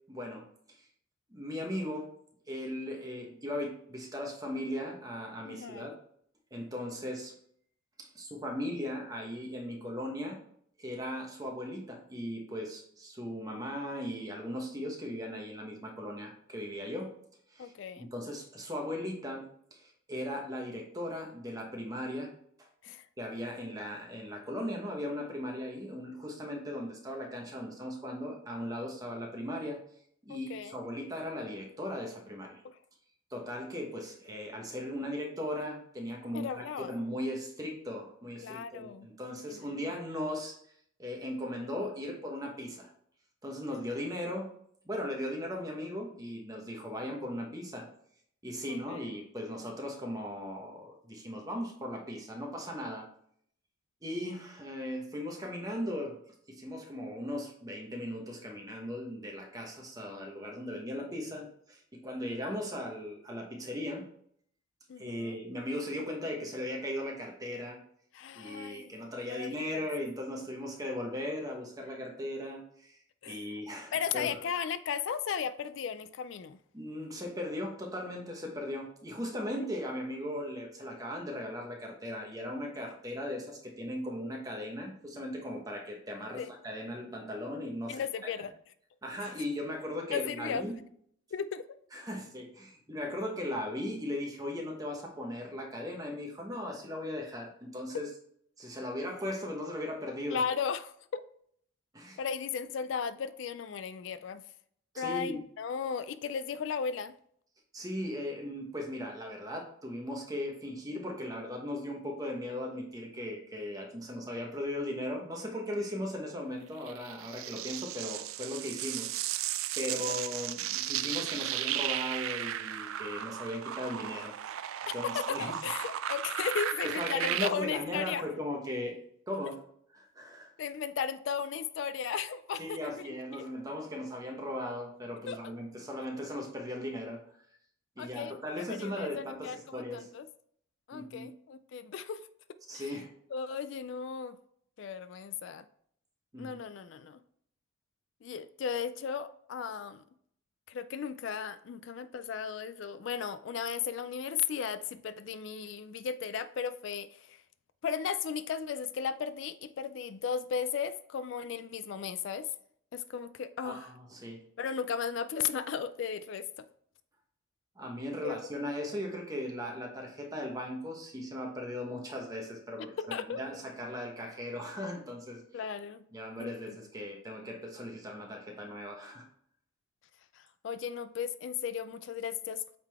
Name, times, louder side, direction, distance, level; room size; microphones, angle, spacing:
voice 1, 0.1-0.8 1.3-2.1 2.5-5.9 6.5-7.3 8.0-10.4 10.8-17.1 17.5-19.5 19.7-22.3 22.6-22.7 23.2-29.8 30.2-32.6 33.3-40.5 41.0-42.9 43.4-44.5 44.8-47.9 48.4-53.1 54.0-56.2 56.5-64.1 65.0-67.8 68.3-73.0 73.2-74.4 76.7-88.0 88.4-88.5 89.0-90.7 91.9-98.1 98.6-100.4 101.9-102.2 104.9-105.4 107.7-124.3 124.9-125.6 126.8-129.0 129.3-129.6 129.9-130.5 132.6-137.2 138.0-140.1 140.9-141.3 142.7-143.1 146.3-146.5 163.6-164.4 167.8-175.4 176.1-179.2, left 1 dB, 20° right, 1.1 m, -38 dB
voice 2, 5.5-5.9 17.6-18.1 22.8-23.0 30.3-30.8 32.6-32.8 36.3-36.9 38.4-39.1 39.5-39.6 43.7-44.0 48.7-49.0 64.9-65.4 68.1-68.9 69.2-69.9 73.2-73.4 73.9-76.6 86.4-86.5 87.9-88.5 90.1-90.6 91.3-91.7 100.3-101.2 102.2-104.4 105.0-107.1 119.8-120.1 124.9-128.3 130.6-133.5 135.3-135.4 138.0-140.3 140.9-142.2 142.7-143.0 143.3-144.4 144.8-145.6 146.4-147.2 148.2-150.0 150.7-157.4 157.8-162.5 162.9-163.9 164.6-166.6 168.2-168.4 173.0-173.4 175.5-176.0 176.4-176.8 180.4-182.6, left 7 dB, 65° left, 0.3 m, -36 dB
sound 1, 116.9-127.5, right 12 dB, 85° right, 0.3 m, -35 dB
8.1 x 3.8 x 3.4 m
head